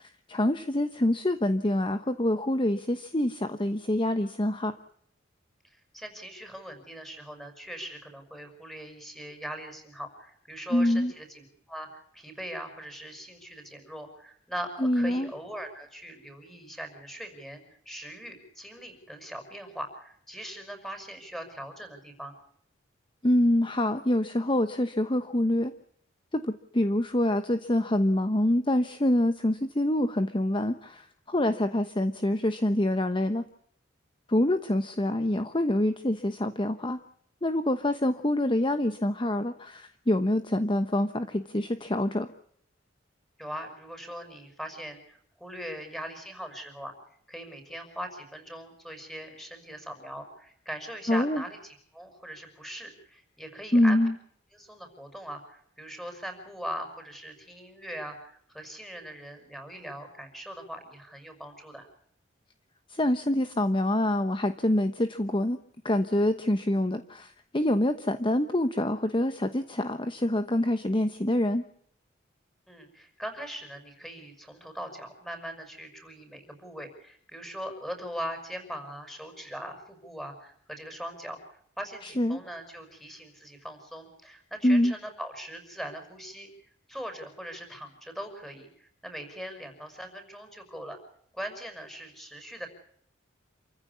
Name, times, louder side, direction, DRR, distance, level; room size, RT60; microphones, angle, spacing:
voice 1, 0.0-4.7 10.7-11.1 14.8-15.3 23.2-25.7 26.3-33.4 34.3-37.0 37.4-42.3 51.1-51.4 53.7-54.1 62.9-65.6 65.8-71.6 82.0-82.4 84.6-84.9, left 1 dB, 25° left, 9 dB, 1.1 m, -26 dB
voice 2, 5.6-22.3 43.4-46.9 47.3-54.0 54.5-61.9 72.7-81.4 81.8-91.0 91.3-92.7, equal, ahead, 5 dB, 6.2 m, -41 dB
28.5 x 15.0 x 8.5 m, 0.65 s
head